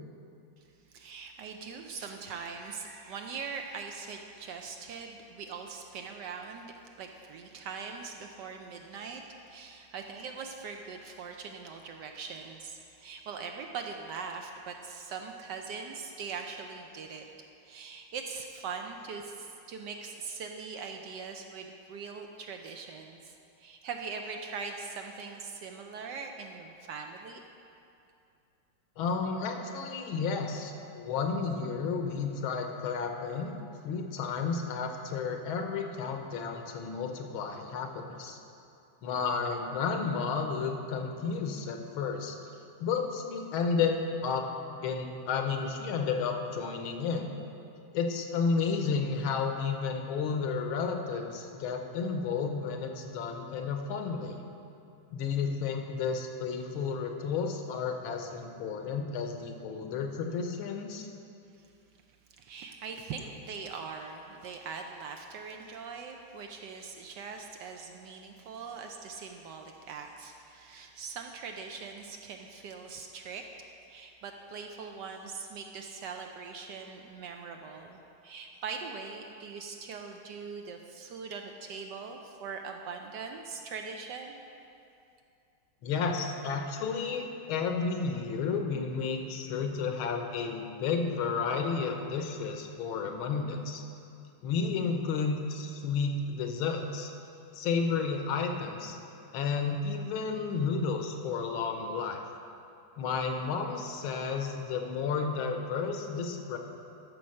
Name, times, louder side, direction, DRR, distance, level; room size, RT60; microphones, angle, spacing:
voice 1, 0.6-6.7 7.0-17.3 17.6-27.4 61.6-61.7 62.4-73.5 73.9-84.4, right 5 dB, 75° right, 4 dB, 1.1 m, -41 dB
voice 2, 29.0-33.6 33.8-38.4 39.0-42.4 42.8-47.3 47.9-54.4 55.1-61.1 85.8-93.8 94.4-97.1 97.5-99.0 99.3-102.2 103.0-106.6, left 5 dB, 80° left, 4 dB, 1.6 m, -32 dB
12.0 x 4.6 x 6.3 m, 2.6 s
omnidirectional pair, 2.2 m